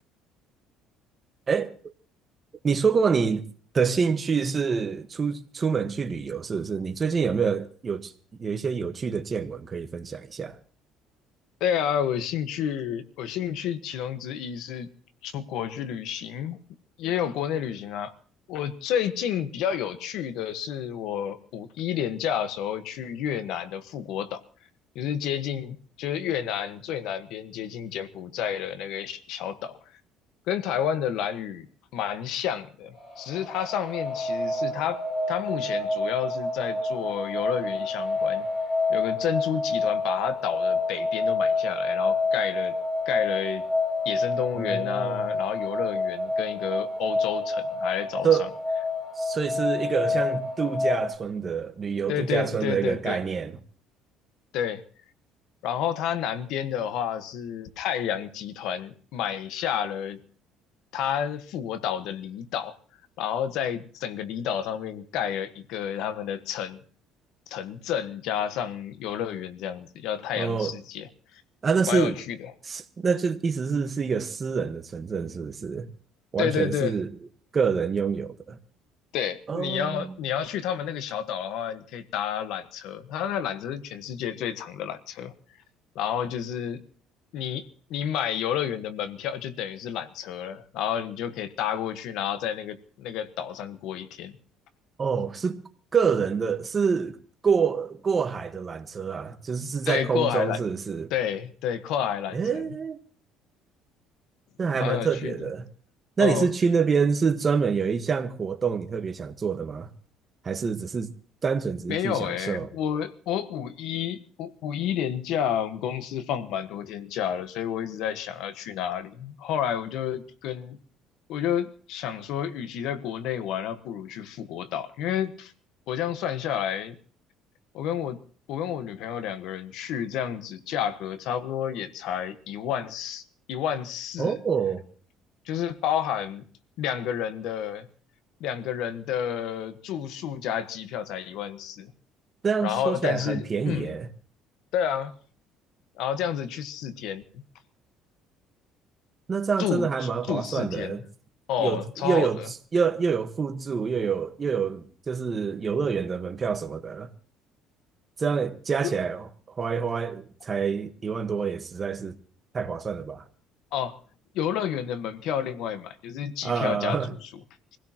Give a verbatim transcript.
哎，你说过你的兴趣是出出门去旅游，是不是？你最近有没有有有一些有趣的见闻可以分享一下？对啊，我兴趣我兴趣其中之一是出国去旅行，也有国内旅行啊。我最近比较有趣的是，我五一连假的时候去越南的富国岛，就是接近就是越南最南边接近柬埔寨的那个小岛，跟台湾的兰屿蛮像的，只是它上面其实是它它目前主要是在做游乐园相关。有个珍珠集团把它岛的北边都买下来，然后盖了盖了野生动物园啊，哦，然后游乐园跟一个欧洲城还在早上。这所以是一个像度假村的旅游度假对对村的一个对对对概念。对，然后它南边的话是太阳集团买下了它复活岛的离岛，然后在整个离岛上面盖了一个他们的城城镇加上游乐园这样子，叫太阳世哦，界，啊，那蛮有是趣的。是，那就意思是是一个私人的城镇，是不是？完对对对，全是个人拥有的。对，你要哦，你要去他们那个小岛的话，你可以搭缆车，它那缆车是全世界最长的缆车。然后就是你你买游乐园的门票，就等于是缆车了，然后你就可以搭过去，然后在那个那个岛上过一天。哦，是个人的，是过过海的缆车啊，就是是在对，空中，是过海缆，不是？对对，跨海缆车诶，那还蛮蛮有特趣的。别的。那你是哦，去那边是专门有一项活动你特别想做的吗？还是只是单纯只是没去有诶，享受？我我五一五五一连假，我们公司放蛮多天假了，所以我一直在想要去哪里。后来我就跟我就想说，与其在国内玩，那不如去富国岛，因为我这样算下来，我跟我我跟我女朋友两个人去，这样子价格差不多也才一万四一万四，哦，就是包含两个人的两个人的住宿加机票才一万四。这样然后说起来很但是嗯，便宜耶。对啊，然后这样子去四天，那这样真的住还蛮住划算的，四天，有哦，超又有好的。又又有附住，又有又有就是游乐园的门票什么的，这样加起来花一花才一万多，也实在是太划算了吧？哦，游乐园的门票另外买，就是机票加住呃，宿。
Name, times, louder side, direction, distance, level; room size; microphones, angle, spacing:
voice 1, 2.6-3.4 3.7-8.1 8.4-10.6 44.6-45.3 48.2-48.4 49.2-53.6 70.4-70.8 71.6-72.2 72.7-75.9 76.3-77.1 77.5-78.6 79.5-80.1 95.0-95.6 95.9-97.2 97.4-101.1 102.3-103.0 104.6-105.7 106.2-109.9 110.4-111.1 111.4-112.7 134.2-134.8 142.4-144.1 149.3-151.0 151.6-152.4 152.7-157.1 158.2-159.3 159.6-162.1 162.5-163.2 166.4-167.1, right 6 dB, 30° right, 1.4 m, -26 dB
voice 2, 11.6-14.9 15.2-16.6 17.0-18.1 18.5-24.4 24.9-29.8 30.5-31.7 31.9-38.5 38.9-42.7 43.0-43.6 44.0-48.5 52.1-53.2 54.5-54.8 55.6-60.2 60.9-62.8 63.2-66.8 67.5-71.1 71.8-72.4 76.4-76.9 79.1-85.3 85.9-86.8 87.3-94.4 99.9-100.6 101.1-102.7 104.7-105.3 106.2-106.5 111.9-120.8 121.3-125.5 125.9-127.0 127.7-128.2 128.5-133.2 133.5-134.3 135.4-136.4 136.8-137.9 138.4-141.9 142.6-144.0 144.7-145.1 146.0-147.4 149.6-151.0 151.5-152.5 158.8-158.9 163.7-163.9 164.3-167.3, left 9 dB, 75° left, 1.4 m, -30 dB
sound 1, 33.0-51.1, left 3 dB, 40° left, 6.2 m, -28 dB
25.5 x 16.5 x 3.0 m
cardioid pair, 120°, 0 cm